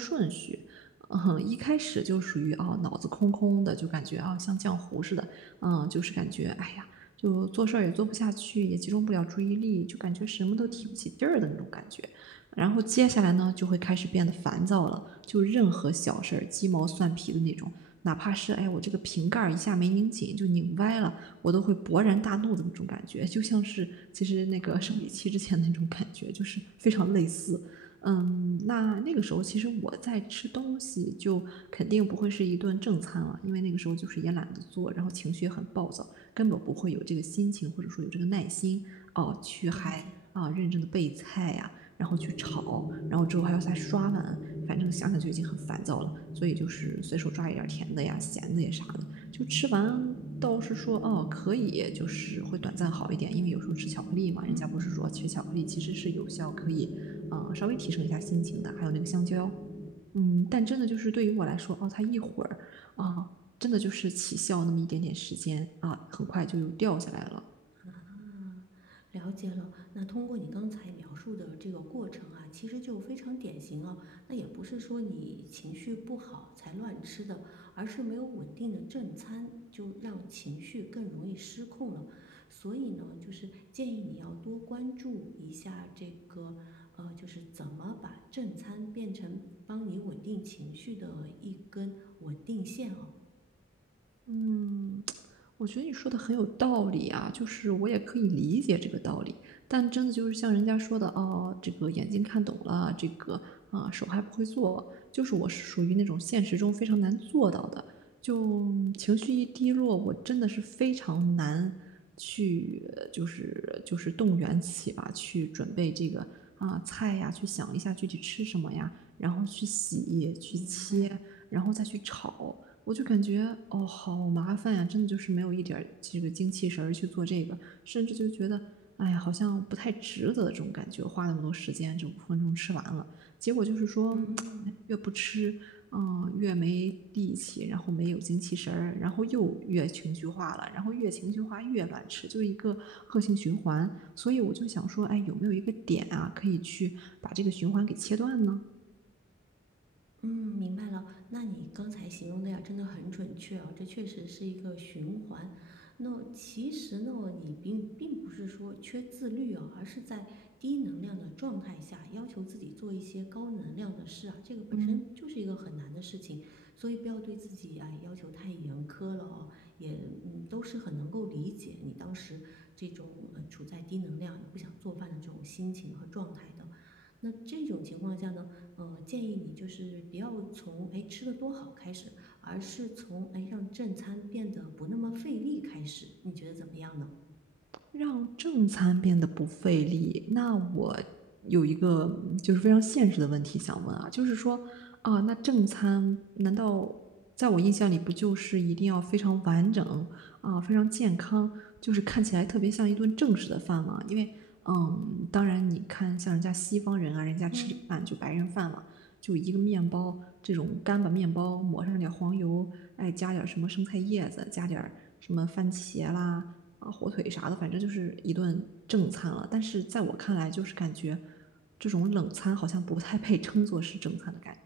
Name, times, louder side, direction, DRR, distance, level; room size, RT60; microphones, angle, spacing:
voice 1, 0.0-40.0 40.3-44.4 44.7-46.1 46.4-48.9 49.1-59.5 60.1-63.3 63.6-67.4 94.3-95.0 95.6-104.8 105.1-107.7 108.2-116.3 116.6-118.9 119.2-122.5 122.9-128.6 129.0-134.3 134.9-145.6 145.9-148.6 164.7-165.0 187.9-191.1 191.4-196.9 197.4-207.6 207.9-210.2 210.4-214.9 215.3-216.4 216.8-221.4 221.8-224.6, right 6 dB, 85° right, 11 dB, 0.3 m, -30 dB
voice 2, 10.6-10.9 24.7-25.1 39.7-40.2 54.4-54.7 67.8-89.4 89.7-93.1 120.5-121.1 134.1-134.8 150.2-187.1 207.5-207.8, right 1 dB, 55° right, 6 dB, 0.9 m, -40 dB
sound 1, 42.1-59.9, equal, 20° left, 1.5 m, -39 dB
12.5 x 7.9 x 4.0 m, 1.3 s
head